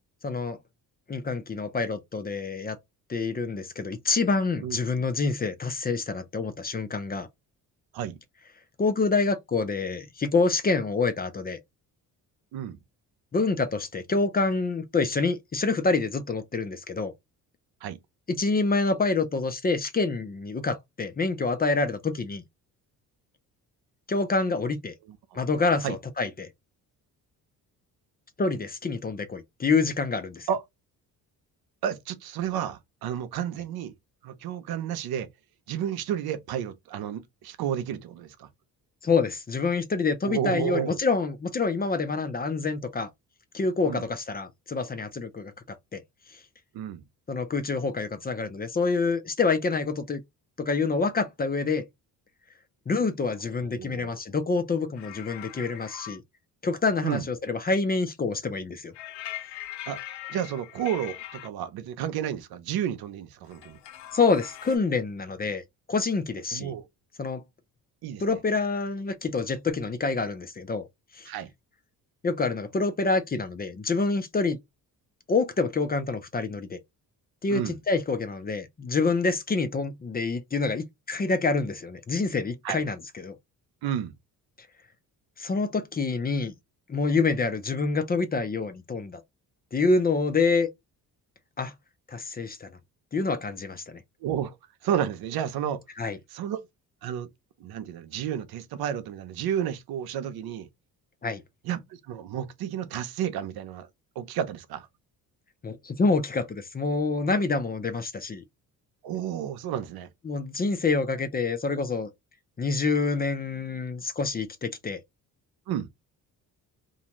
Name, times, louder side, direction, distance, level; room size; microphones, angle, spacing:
voice 1, 0.2-0.6 1.1-2.8 3.1-7.3 8.8-11.6 13.3-17.1 18.3-22.4 24.1-24.9 25.3-26.5 28.4-30.5 39.0-43.1 43.5-46.0 47.3-50.2 50.6-51.8 52.9-56.2 56.6-58.9 64.1-65.6 65.9-66.7 67.2-67.4 68.2-70.8 71.1-71.3 72.2-74.6 75.3-76.8 77.4-83.3 85.4-86.5 86.9-89.2 89.7-90.7 91.6-91.7 92.1-92.7 93.1-94.0 96.0-96.2 101.2-101.4 105.6-108.4 110.2-112.1 112.6-115.0, left 4 dB, 25° left, 0.6 m, -27 dB
voice 2, 25.1-25.4 25.8-26.0 30.5-30.6 31.8-33.9 34.2-35.3 35.7-38.5 40.2-41.0 43.8-44.0 46.7-47.0 53.7-54.2 57.0-57.2 59.9-60.0 60.3-63.8 66.5-66.9 68.0-68.4 71.3-71.5 77.5-77.8 82.6-82.8 83.8-84.1 94.2-94.6 94.8-95.8 96.3-96.6 97.0-97.3 97.6-100.7 101.6-103.9 104.2-104.9 109.0-110.1 115.7-115.9, right 9 dB, 70° right, 0.6 m, -31 dB
sound 1, 55.0-56.2 58.9-61.5 63.5-64.8, left 13 dB, 85° left, 0.5 m, -41 dB
2.5 x 2.3 x 2.9 m
supercardioid pair, 75°, 39 cm